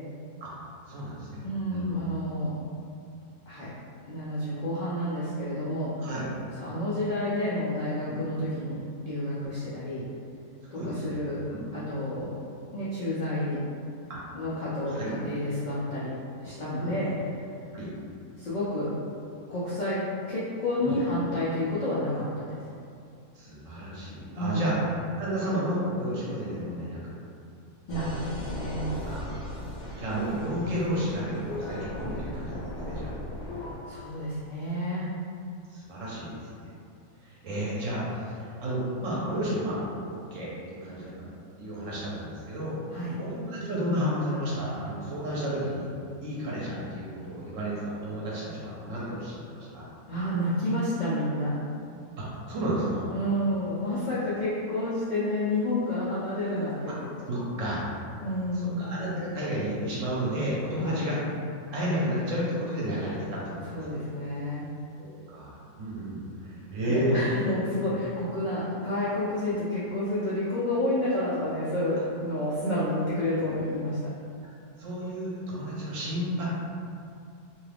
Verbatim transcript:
あ、そうなんですね。うん、うんうん。あのはい、ななじゅう後半なんですけれども、はい。そう、あの時代でもう大学の時に留学してたりとかそうですね。する、うん。あと、ね、駐在あ、の方をはい。家庭で育ったりしたのうん。で、はい。すごく国際結婚にうん。反対ということはなかったです。素晴らしい。あ、じゃあ、うん、旦那様のご両親は出て問題なく。なかったですね。あ、じゃあもう陽気風呂敷かけて国際結婚みたいな感じだったんですね、じゃあ。そうですね。素晴らしいですね。ええ、じゃあ、あの、まあ、ご両親はオッケーっていう感じだったっていう話だったんですけど、はい。お友達はどんな反応されました？あの、相談した時に、いい彼じゃんっていうことを言われてたお友達たちは何ておっしゃってました？ああ、泣きました、みんな。あ、そうなんですか？うーん、まさか結婚してね、日本から離れるなんてあ、と。そっか。うーそっか、ん、あなたが海外に行ってしまうので、お友達がはい、会えなくなっちゃうってことで泣かれてたってことなんですね。そうですね。そっか。うんうん。で、ええ、なんかすごい国内外国人と結婚すると離婚が多いんだからとかね、そういうのを素直に言ってくれる子もいました。そういう友達の心配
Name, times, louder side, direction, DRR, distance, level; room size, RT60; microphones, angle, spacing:
voice 1, 0.9-1.4 1.7-1.9 6.0-6.3 8.0-8.2 10.7-11.2 11.5-11.7 14.1-14.2 14.9-15.1 16.8-17.0 17.7-17.9 20.8-21.0 23.3-24.8 25.2-27.1 29.1-29.6 30.0-33.1 35.7-36.4 37.2-39.8 40.1-41.3 41.6-42.8 43.2-45.9 46.2-49.8 52.2-53.1 57.3-57.8 58.6-61.2 61.7-64.0 65.0-67.2 74.8-76.4, equal, 65° right, -6 dB, 1.0 m, -32 dB
voice 2, 1.4-2.5 3.5-3.7 4.1-5.9 6.6-10.0 10.7-11.4 11.7-12.3 12.7-13.6 14.3-16.1 16.4-17.1 18.4-18.9 19.5-20.0 20.3-22.5 24.4-24.7 27.9-28.8 33.9-35.1 42.9-43.1 50.1-51.5 53.1-56.9 58.2-59.0 60.8-61.1 63.7-64.6 66.8-72.0 72.2-74.0, left 1 dB, 80° left, -10 dB, 0.4 m, -30 dB
sound 1, 27.9-33.7, left 1 dB, 60° left, 0.9 m, -37 dB
2.7 x 2.3 x 3.3 m, 2.4 s
omnidirectional pair, 1.6 m